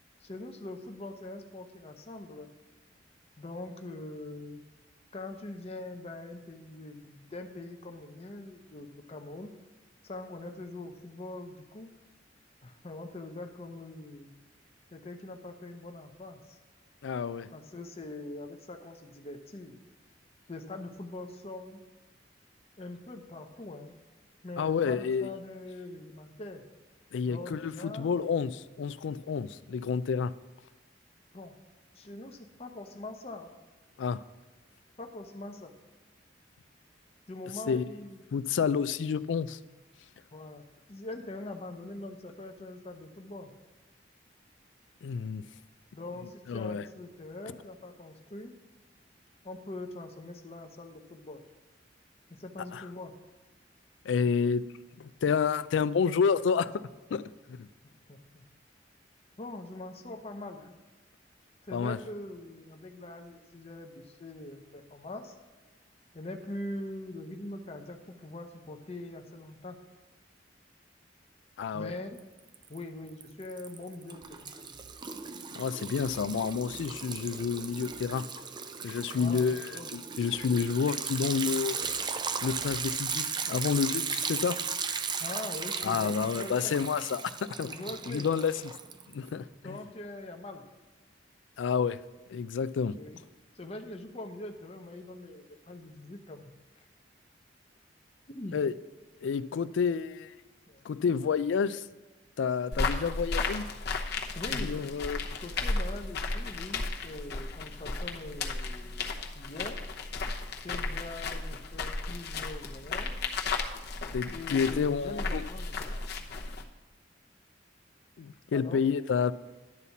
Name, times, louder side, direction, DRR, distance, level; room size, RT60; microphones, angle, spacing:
voice 1, 0.2-2.5 3.4-4.6 5.1-9.5 10.0-11.9 12.6-14.3 14.9-16.6 17.5-19.8 20.5-21.8 22.8-23.9 24.4-26.6 27.2-28.2 31.3-31.5 31.9-33.5 35.0-35.7 37.3-38.2 40.3-40.6 40.9-43.5 45.9-48.5 49.4-51.4 52.4-53.1 58.1-58.4 59.4-60.7 61.6-65.3 66.1-69.8 71.7-72.2 72.7-74.7 79.1-79.9 85.2-86.8 87.6-88.3 89.6-90.6 92.9-93.2 93.5-96.5 98.3-98.6 100.7-100.9 104.3-104.8 105.4-109.1 109.3-109.8 110.6-113.3 114.3-116.1 118.5-118.8, left 2 dB, 35° left, 5 dB, 0.8 m, -43 dB
voice 2, 17.0-17.5 24.6-25.3 27.1-30.3 34.0-34.2 37.7-37.9 38.3-39.6 45.0-45.5 46.5-46.9 52.7-52.8 54.0-54.6 55.0-56.8 57.1-57.7 61.7-62.0 71.6-71.9 75.5-78.4 78.8-82.0 82.4-84.6 85.8-88.6 89.1-89.8 91.6-92.0 92.3-93.0 98.5-98.7 99.2-100.3 100.8-101.8 102.4-103.7 104.5-105.3 114.1-115.4 118.2-119.3, left 6 dB, 80° left, 16 dB, 0.4 m, -29 dB
Liquid, 72.2-72.8 73.1-89.3, right 6 dB, 25° right, 0.4 m, -36 dB
sound 1, 102.7-116.6, left 3 dB, 60° left, 0.9 m, -34 dB
11.0 x 4.2 x 7.0 m, 1.2 s
head